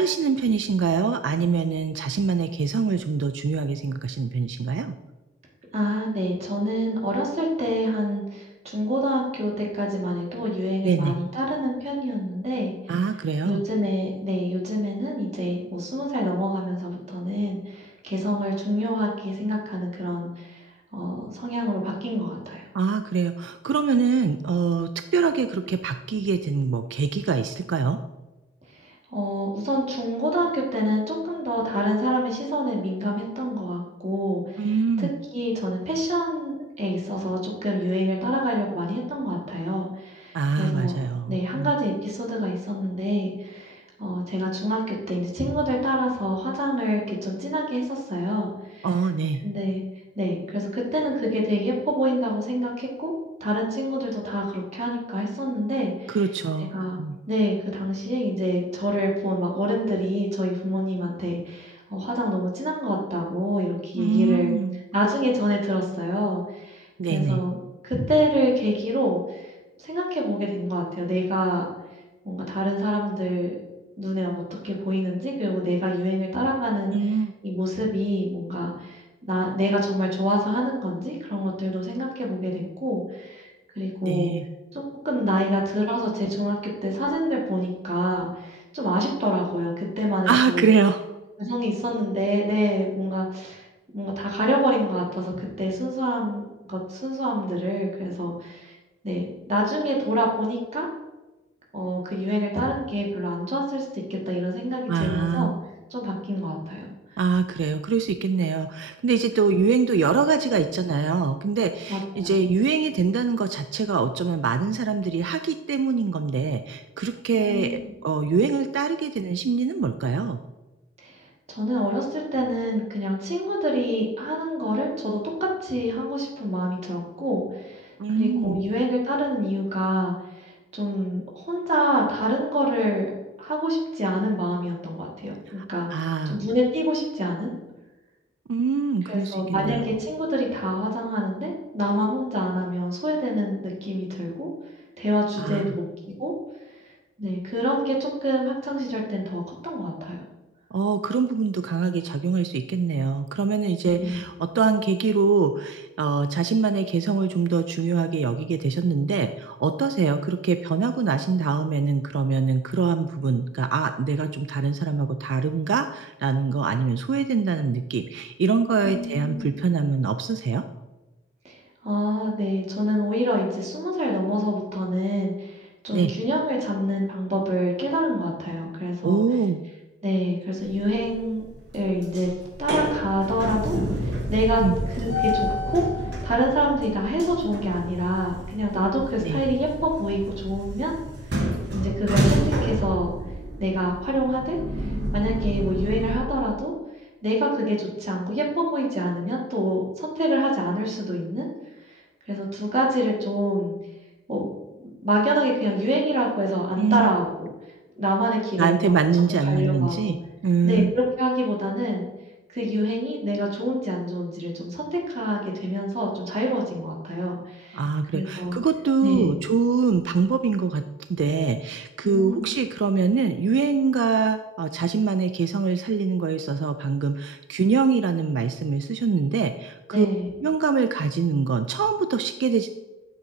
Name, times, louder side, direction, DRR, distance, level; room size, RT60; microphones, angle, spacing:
voice 1, 0.0-4.9 10.8-11.2 12.9-13.6 22.7-28.0 34.6-35.1 40.3-41.7 48.8-49.4 56.1-57.2 63.9-64.8 67.0-67.4 76.9-77.3 84.0-84.4 90.3-91.0 104.9-105.5 107.2-120.4 128.0-128.6 135.6-135.7 135.9-136.4 138.5-139.9 145.4-145.7 150.7-170.6 175.9-176.1 179.0-179.6 184.6-184.8 189.2-189.4 206.8-207.1 208.5-210.2 210.4-210.9 217.7-220.8 221.1-230.1 230.4-232.7, right 5 dB, 80° right, 10 dB, 0.3 m, -24 dB
voice 2, 5.7-12.7 13.4-20.6 20.9-22.6 28.8-34.7 35.0-41.0 41.3-48.9 49.4-49.8 50.2-53.1 53.4-56.2 56.7-57.0 57.3-64.5 64.9-67.6 67.8-69.5 69.8-71.7 72.3-73.5 74.0-76.9 77.4-79.0 79.3-83.5 83.8-84.3 84.7-86.6 86.8-90.7 91.4-93.6 93.9-98.7 99.0-100.9 101.7-103.8 104.1-105.5 105.9-106.8 111.9-112.4 117.3-117.8 121.0-121.1 121.5-133.1 133.4-135.9 136.3-137.5 139.1-144.5 145.0-145.8 146.2-146.3 147.2-150.2 153.8-154.2 168.8-169.5 171.5-171.6 171.8-179.2 180.0-181.4 181.7-182.3 182.6-184.6 185.0-185.9 186.2-190.9 191.3-193.1 193.6-196.7 197.2-201.5 201.9-202.0 202.3-203.7 204.3-204.5 205.0-207.5 208.0-208.9 209.4-210.2 210.6-212.1 212.5-217.8 218.1-218.6 219.0-219.4 222.0-222.4 229.9-230.3, equal, 35° right, -2 dB, 1.8 m, -26 dB
sound 1, 180.6-181.2 181.5-196.2, equal, 65° right, 1.2 m, -28 dB
9.2 x 7.4 x 2.7 m, 1.1 s
head